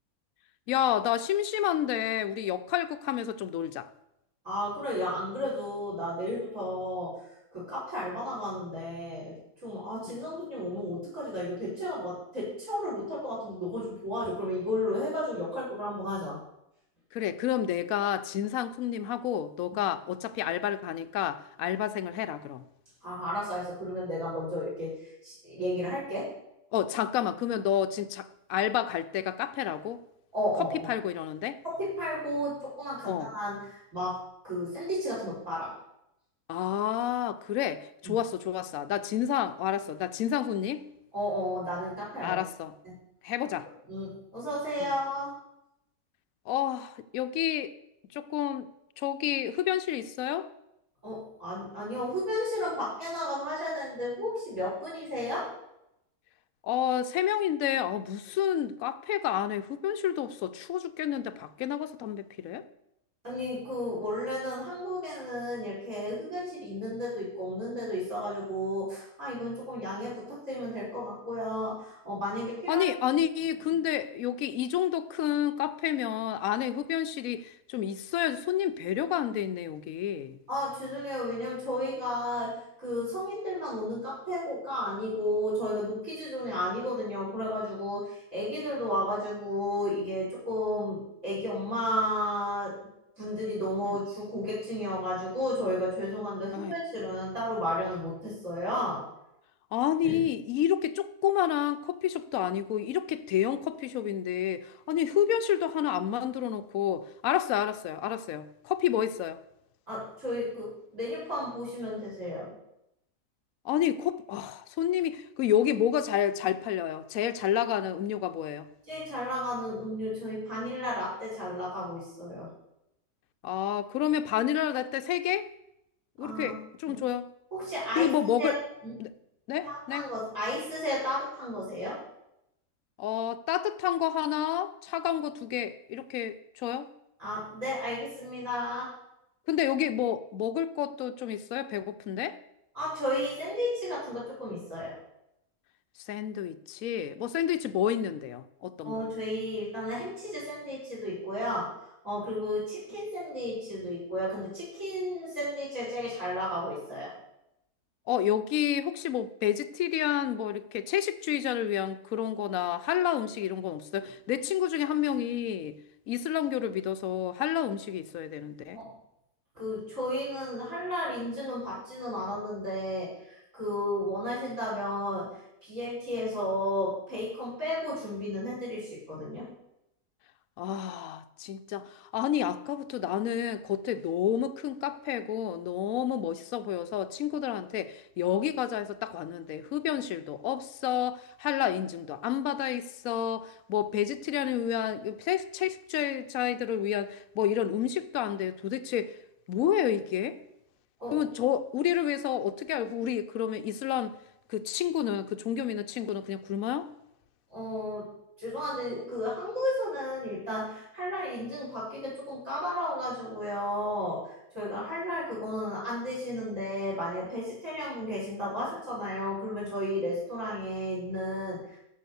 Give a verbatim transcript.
야, 나 심심한데 우리 역할극 하면서 좀 놀자. 아, 그래. 야, 안 그래도 나 내일부터 그 카페 알바 나가는데 좀, 아, 진상 손님 오면 어떡하지? 나 이거 대체, 막, 대처를 못할 것 같은데 너가 좀 도와줘. 그러면 이걸로 해가지고 역할극을 한번 하자. 그래, 그럼 내가 진상쿵님 하고 너가 어차피 알바를 가니까 알바생을 해라, 그럼. 아, 알았어, 알았어. 그러면 내가 먼저 이렇게 시- 얘기를 할게. 어, 잠깐만. 그러면 너 지금 자- 알바 갈 때가 카페라고? 어, 어, 커피 어. 팔고 이러는데? 커피 팔고 조그만 어. 간단한 막 그 샌드위치 같은 것도 팔아. 아, 그래. 응. 좋았어, 좋았어. 나 진상, 알았어. 나 진상손님? 어, 어, 나는 카페 알바. 알았어. 네. 해보자. 응, 어서 오세요. 어, 여기 조금, 저기 흡연실 있어요? 어, 아니, 아니요. 흡연실은 밖에 나가서 하셔야 되는데 혹시 몇 분이세요? 어, 세 명인데, 어, 무슨 카페가 안에 흡연실도 없어. 추워 죽겠는데 밖에 나가서 담배 피래? 아니, 그, 원래는 한국에는 이렇게 흡연실이 있는 데도 있고 없는 데도 있어가지고, 아, 이건 조금 양해 부탁드리면 될 것 같고요. 어, 만약에 아니, 필요하신, 아니, 근데 여기 이 정도 큰 카페면 안에 흡연실이 좀 있어야지 손님 배려가 안 돼 있네, 여기. 아, 죄송해요. 왜냐면 저희가 그 성인들만 오는 카페가 아니고, 저희가 노키즈 존이 아니거든요. 그래가지고, 애기들도 와가지고, 이게 조금 애기 엄마 분들이 너무 주 고객층이어가지고, 저희가 죄송한데 아이, 흡연실은 따로 마련을 못했어요. 아니, 이렇게 조그만한 커피숍도 아니고, 이렇게 대형 커피숍인데, 아니, 흡연실도 하나 안 만들어 놓고, 알았어요, 알았어요, 알았어요. 커피 뭐 있어요? 아, 저희 그 메뉴판 보시면 되세요. 아니, 컵, 아, 손님이, 그, 여기 뭐가 잘, 잘 팔려요? 제일 잘 나가는 음료가 뭐예요? 제일 잘 나가는 음료 저희 바닐라 라떼 잘 나가고 있어요. 아, 그러면 바닐라 라떼 세 개? 아, 그렇게 좀 줘요. 혹시 그리고 뭐 아이스세 먹을, 네? 네? 따뜻한 네? 거, 아이스세 따뜻한 거세요? 어, 따뜻한 거 하나, 차가운 거 두 개, 이렇게 줘요? 아, 네, 알겠습니다. 근데 여기 뭐, 먹을 것도 좀 있어요? 배고픈데? 아, 저희 샌드위치 같은 거 조금 있어요. 샌드위치? 뭐 샌드위치 뭐 있는데요? 어떤 어, 거? 저희 일단은 햄치즈 샌드위치도 있고요. 어, 그리고 치킨 샌드위치도 있고요. 근데 치킨 샌드위치가 제일 잘 나가고 있어요. 어, 여기 혹시 뭐 베지테리안 뭐 이렇게 채식주의자를 위한 그런 거나 할라 음식 이런 건 없어요? 내 친구 중에 한 명이 이슬람교를 믿어서 할라 음식이 있어야 되는데. 어, 그, 저희는 할랄 인증은 받지는 않았는데, 그, 원하신다면 비엘티에서 베이컨 빼고 준비는 해드릴 수 있거든요. 아, 진짜. 아니, 아까부터 나는 겉에 너무 큰 카페고 너무 멋있어 보여서 친구들한테 여기 가자 해서 딱 왔는데 흡연실도 없어. 할라 인증도 안 받아 있어. 뭐 베지테리안을 위한 채- 채식주의자들을 위한 뭐 이런 음식도 안 돼. 도대체 뭐예요, 이게? 어, 그러면 저 우리를 위해서 어떻게 알고 우리 그러면 이슬람 그 친구는 그 종교 믿는 친구는 그냥 굶어요? 어, 죄송한데, 그, 한국에서는 일단 할랄 인증 받기가 조금 까다로워가지고요. 저희가 할랄 그거는 안 되시는데, 만약 베지테리언 분 계신다고 하셨잖아요. 그러면 저희 레스토랑에 있는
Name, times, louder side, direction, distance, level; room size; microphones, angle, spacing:
voice 1, 0.7-3.9 10.1-10.2 17.1-22.6 26.7-30.0 30.9-31.6 33.1-33.3 36.5-40.8 42.2-42.7 43.2-43.7 44.8-45.0 46.5-47.7 48.1-48.7 49.0-50.5 56.6-62.6 72.7-80.4 93.8-94.0 96.5-96.7 99.7-109.4 113.6-118.7 123.4-125.5 126.2-127.3 128.0-128.6 129.0-129.1 129.5-130.1 133.0-136.9 139.5-142.4 146.1-149.0 158.1-165.7 166.1-168.8 180.6-199.2 199.5-200.4 201.1-204.2 204.5-206.9, left 11 dB, 65° left, 1.0 m, -30 dB
voice 2, 4.4-7.2 7.5-9.3 9.6-16.4 23.0-26.3 30.3-30.9 31.6-35.7 38.0-38.2 41.1-42.4 42.8-42.9 43.9-45.4 51.0-55.5 63.2-73.2 80.5-92.8 93.2-99.0 100.0-100.2 109.9-112.5 118.9-122.5 126.2-126.6 126.9-127.0 127.5-128.1 128.4-128.5 128.8-129.0 129.6-132.0 137.2-138.9 142.7-144.9 148.8-151.7 152.0-157.1 164.0-164.1 168.7-168.9 169.5-179.5 201.0-201.2 207.5-208.1 208.4-221.8, left 1 dB, 55° right, 5.9 m, -33 dB
14.0 x 5.7 x 6.9 m
omnidirectional pair, 1.7 m